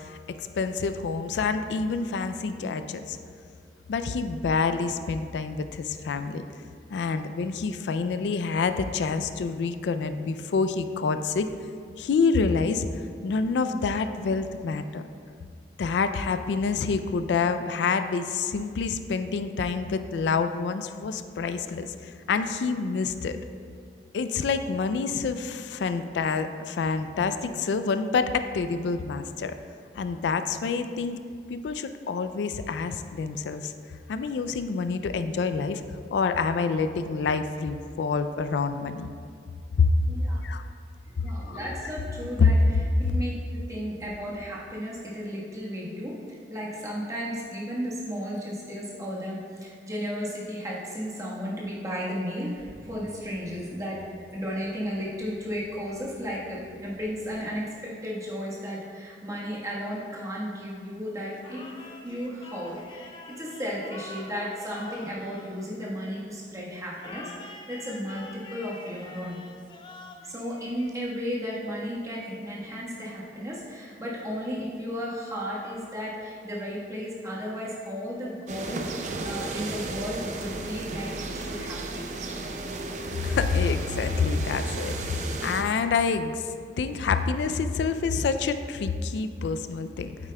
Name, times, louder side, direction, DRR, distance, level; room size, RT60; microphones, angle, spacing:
voice 1, 0.0-3.2 3.9-6.5 6.9-11.5 12.0-12.9 13.2-15.0 15.8-23.4 24.1-29.5 30.0-31.2 31.5-33.7 34.1-35.8 36.1-39.1 39.8-39.9 40.4-40.6 41.5-41.6 42.4-42.5 83.2-86.5 86.8-90.2, left 5 dB, 85° left, 10 dB, 0.3 m, -27 dB
voice 2, 40.1-40.5 41.0-54.1 54.3-69.4 70.2-82.2, equal, 20° right, -6 dB, 1.3 m, -34 dB
sound 1, 51.8-57.4, equal, 60° left, 1.3 m, -53 dB
sound 2, 61.4-66.2 66.9-71.4, left 2 dB, 25° left, 0.5 m, -46 dB
sound 3, 78.5-85.6, right 2 dB, 45° right, 0.5 m, -34 dB
8.6 x 8.1 x 2.2 m, 2.2 s
head